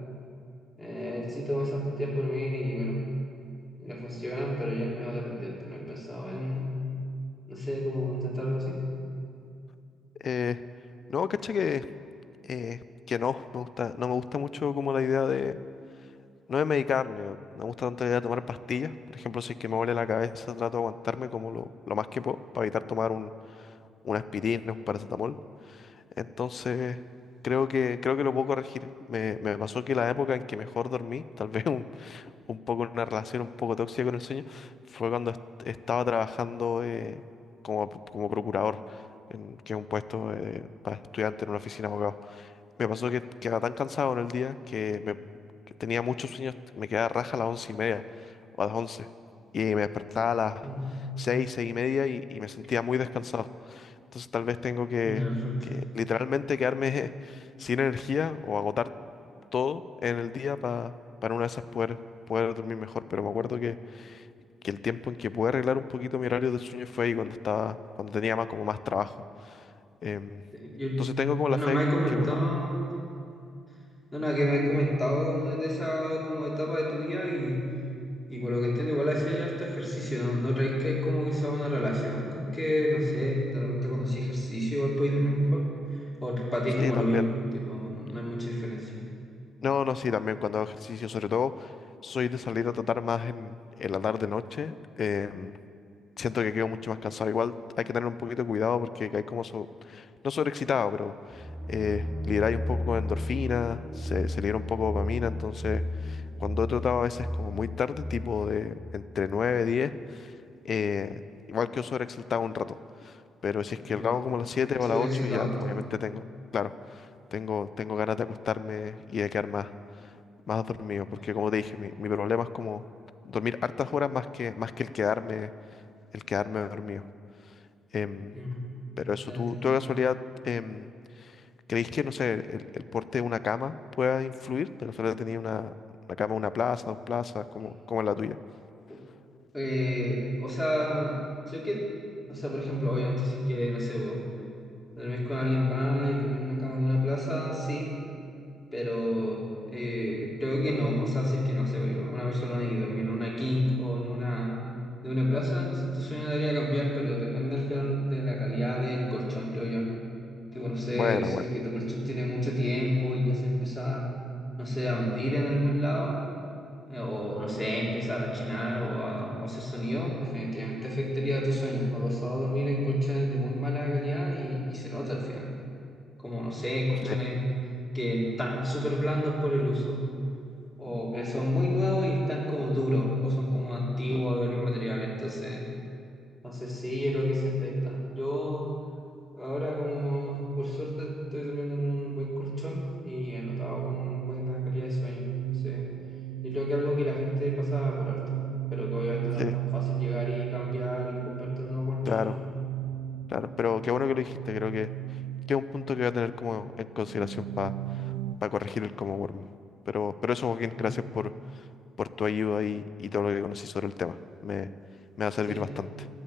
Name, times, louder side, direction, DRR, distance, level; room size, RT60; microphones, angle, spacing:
voice 1, 0.8-3.0 3.8-6.7 7.5-8.8 50.6-50.9 55.0-55.5 70.5-71.1 71.5-72.8 74.1-77.7 78.3-85.6 85.9-89.0 113.8-114.1 114.9-115.5 128.3-128.6 129.2-129.7 138.9-139.0 139.5-141.2 141.5-141.9 142.3-144.2 145.0-147.9 148.7-149.5 149.7-154.6 155.0-159.9 160.5-164.1 164.6-166.2 166.9-175.6 176.2-177.4 177.9-180.1 180.8-185.7 186.4-188.7 189.3-195.9 196.4-198.2 198.7-202.3 210.8-210.9 215.5-215.7, equal, 15° left, -4 dB, 3.3 m, -29 dB
voice 2, 10.2-10.6 11.1-11.8 12.4-12.8 13.1-15.6 16.5-23.3 23.6-23.7 24.0-25.4 25.7-25.9 26.2-27.0 27.4-37.2 37.6-39.0 39.3-42.5 42.8-45.2 45.8-48.3 48.6-49.1 49.5-50.7 51.2-55.2 55.7-58.9 59.5-60.9 61.2-62.0 62.3-64.3 64.6-69.2 69.4-69.6 70.0-70.4 71.0-72.4 86.8-87.3 89.6-91.7 92.0-95.6 96.2-110.4 110.6-111.2 111.5-112.8 113.0-116.2 116.5-119.7 120.0-120.2 120.5-122.8 123.3-125.5 126.1-127.0 127.9-128.4 129.0-130.2 130.4-130.9 131.2-131.3 131.7-135.7 136.2-138.4 160.9-161.5 177.0-177.2 184.1-184.2 199.4-199.5 202.0-202.4 203.3-204.9 205.5-208.1 208.4-209.5 209.9-211.3 212.0-214.2 214.4-214.7 215.2-216.1, left 6 dB, 55° left, 15 dB, 0.4 m, -30 dB
sound 1, 101.3-109.0, left 1 dB, 15° right, 0.9 m, -33 dB
Stasis (music for space), 193.1-208.4, right 13 dB, 75° right, 0.3 m, -35 dB
13.0 x 5.6 x 8.6 m, 2.4 s
supercardioid pair, 60°, 0 cm